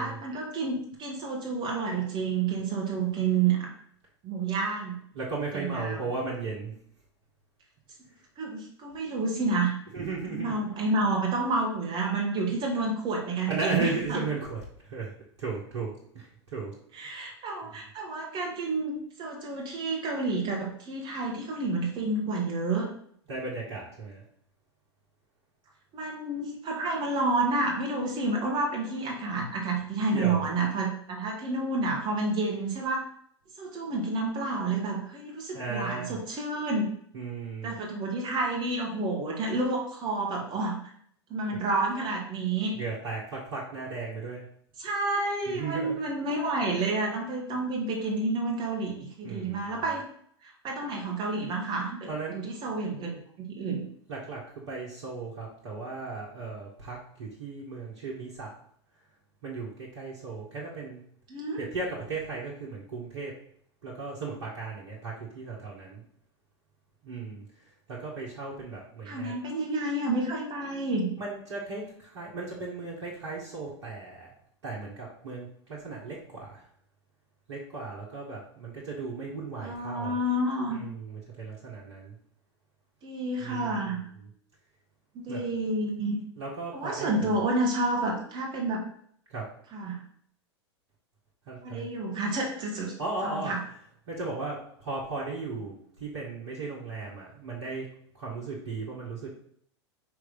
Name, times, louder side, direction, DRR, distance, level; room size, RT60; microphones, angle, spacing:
voice 1, 0.0-3.7 4.2-5.0 5.5-6.0 8.4-9.7 10.3-14.2 16.9-22.9 25.9-33.0 33.6-36.9 37.6-40.8 41.3-42.8 44.8-50.1 50.4-53.8 61.3-61.6 69.1-71.1 79.6-80.8 83.0-84.0 85.2-86.2 86.7-88.8 89.7-90.0 91.6-92.9 93.2-93.6, right 2 dB, 35° right, 0 dB, 1.7 m, -29 dB
voice 2, 5.1-6.7 9.9-10.6 13.5-15.1 15.4-16.7 17.0-17.2 17.6-17.7 23.3-24.2 30.1-30.4 35.5-36.2 37.1-37.8 42.7-44.5 45.4-46.0 49.2-49.8 52.1-52.4 53.6-53.7 54.1-58.5 59.4-61.0 61.6-63.3 63.8-66.0 67.0-69.3 71.2-74.3 74.6-76.7 77.5-80.2 80.7-82.2 83.4-83.9 84.2-84.3 85.3-85.4 86.4-87.4 89.3-89.5 91.5-91.9 93.0-93.5 94.1-97.9 98.1-99.3, right 3 dB, 65° right, -5 dB, 1.8 m, -36 dB
5.7 x 3.3 x 5.6 m, 0.63 s
figure-of-eight pair, 90°, 15 cm